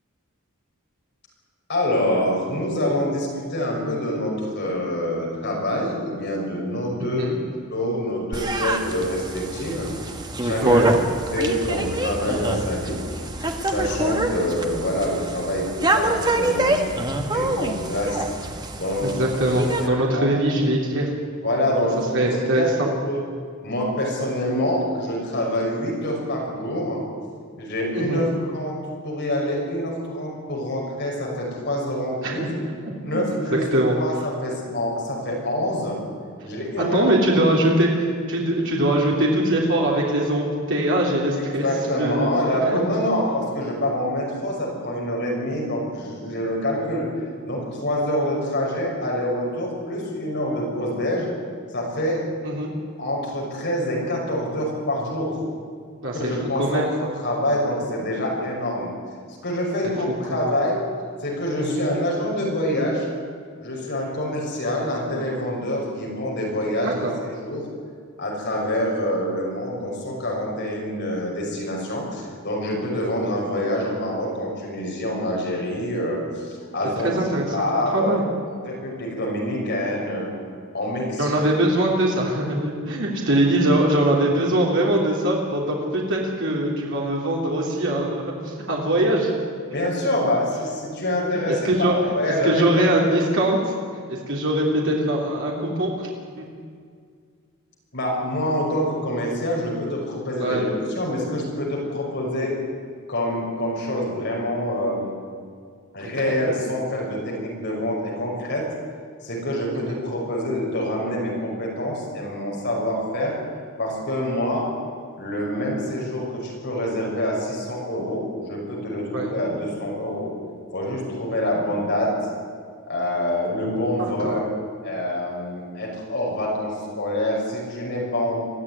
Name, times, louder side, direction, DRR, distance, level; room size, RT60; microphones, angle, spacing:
voice 1, 1.7-7.3 7.7-9.9 10.4-10.8 11.3-13.0 13.6-15.7 15.9-16.8 17.3-18.2 18.8-19.1 19.8-20.3 21.4-22.7 23.0-23.2 23.6-27.0 27.6-28.7 29.0-32.4 33.0-33.6 33.9-34.1 34.4-36.0 36.4-37.1 41.3-47.1 47.4-51.3 51.7-52.2 53.0-55.4 56.1-58.9 59.4-60.8 61.2-63.1 63.6-66.9 67.4-67.6 68.2-77.2 77.5-78.2 78.6-80.3 80.7-81.4 89.7-92.9 97.9-102.5 103.1-105.1 105.9-108.6 109.2-113.3 113.8-114.7 115.2-120.3 120.7-122.1 122.9-124.5 124.8-128.5, left 1 dB, 55° left, -2 dB, 5.9 m, -26 dB
voice 2, 7.0-7.4 10.6-10.9 19.0-21.1 22.1-22.9 27.9-28.2 32.2-32.4 32.6-33.2 33.5-34.0 36.8-41.7 42.0-42.3 52.4-52.7 56.0-56.2 56.5-56.9 59.8-59.9 60.3-60.6 61.6-61.8 66.8-67.2 77.0-77.5 77.9-78.2 81.2-89.3 91.5-91.9 92.2-93.6 94.1-96.1 96.4-96.5 100.4-100.7 106.0-106.3 109.7-110.0 119.1-119.3 124.0-124.4, right 1 dB, 60° right, -2 dB, 3.3 m, -22 dB
sound 1, 8.3-19.9, right 1 dB, 20° right, 1.4 m, -25 dB
22.0 x 14.5 x 9.8 m, 2.1 s
head